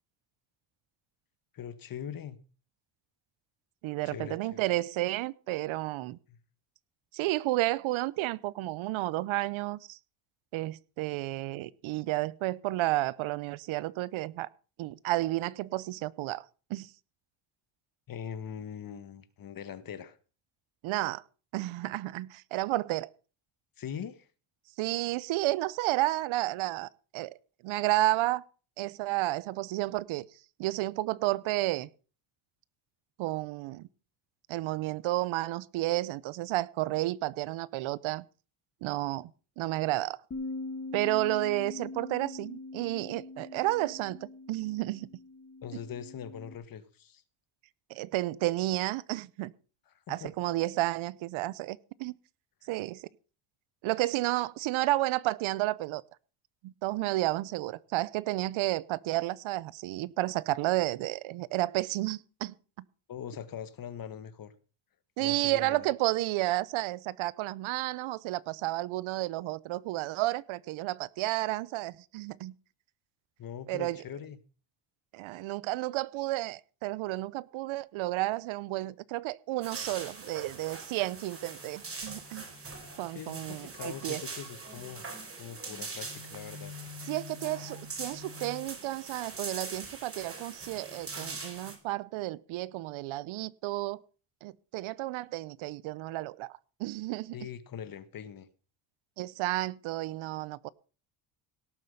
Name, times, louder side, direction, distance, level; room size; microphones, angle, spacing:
voice 1, 1.5-2.4 4.1-4.6 18.1-20.2 23.8-24.3 45.6-47.2 50.1-50.3 63.1-64.5 65.2-65.9 73.4-74.4 83.1-85.0 85.4-86.7 97.3-98.5, left 8 dB, 45° left, 1.5 m, -42 dB
voice 2, 3.8-6.2 7.1-10.0 10.5-14.5 14.8-16.9 20.8-21.2 21.5-23.1 24.8-27.4 27.6-28.4 28.8-31.9 33.2-33.9 34.5-38.2 38.8-39.3 39.6-40.2 40.9-45.1 45.7-45.8 47.9-49.5 50.1-52.1 52.6-53.1 53.8-56.0 56.6-62.8 65.2-72.5 73.7-74.0 75.1-82.4 83.0-84.2 87.0-94.0 94.4-97.4 99.2-100.7, right 17 dB, 75° right, 0.8 m, -32 dB
Bass guitar, 40.3-46.6, left 2 dB, 25° left, 2.2 m, -42 dB
sound 1, 79.6-91.8, right 3 dB, 25° right, 4.4 m, -42 dB
18.0 x 7.7 x 5.5 m
cardioid pair, 125°, 49 cm